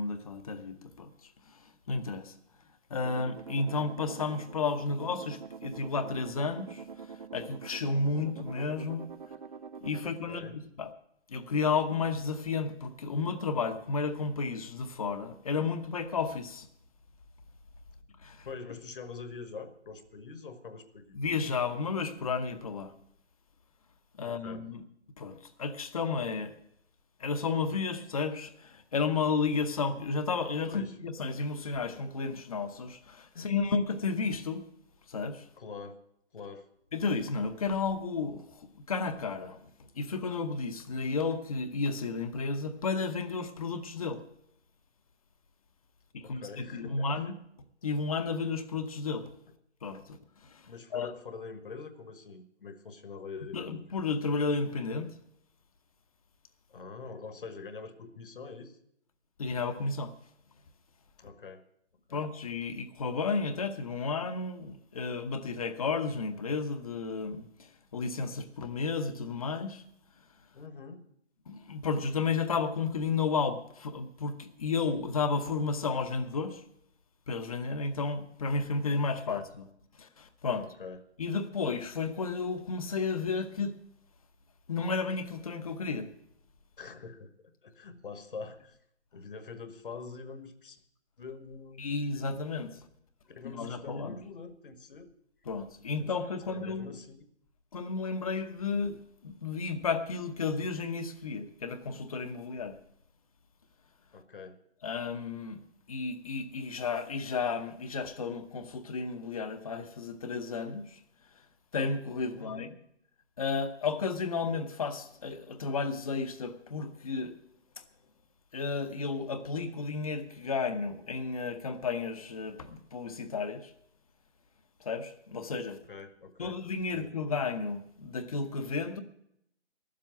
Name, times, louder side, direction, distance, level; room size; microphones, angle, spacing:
voice 1, 0.0-2.3 2.9-9.1 9.8-10.9 11.3-16.7 18.2-18.5 21.1-22.9 24.2-24.8 25.2-26.5 27.2-34.6 35.1-35.5 36.9-39.6 39.9-44.2 46.1-47.4 47.8-49.3 49.8-51.1 53.5-55.1 59.4-60.1 62.1-69.8 71.5-76.6 77.3-79.7 80.0-80.7 81.2-83.7 84.7-86.1 91.8-92.8 93.4-94.1 95.5-97.0 97.7-102.8 104.8-105.6 105.9-111.0 111.7-112.7 113.4-117.3 118.5-123.7 124.8-125.8 126.4-129.0, left 4 dB, 30° left, 0.9 m, -32 dB
sound 1, 3.0-10.1, right 6 dB, 45° right, 0.4 m, -45 dB
voice 2, 18.4-21.2 24.2-24.7 30.7-31.0 33.3-33.5 35.6-36.0 36.3-36.7 46.2-47.1 50.7-53.8 56.7-58.8 61.2-61.6 62.1-62.2 70.5-71.0 79.3-79.5 80.6-81.0 86.8-87.3 87.6-88.8 89.1-90.8 91.2-91.8 93.3-95.1 96.0-96.1 96.5-97.3 104.1-104.6 112.3-112.7 125.9-126.6 126.9-127.1, left 4 dB, 50° left, 1.4 m, -44 dB
12.0 x 7.6 x 9.2 m
figure-of-eight pair, 150°, 34 cm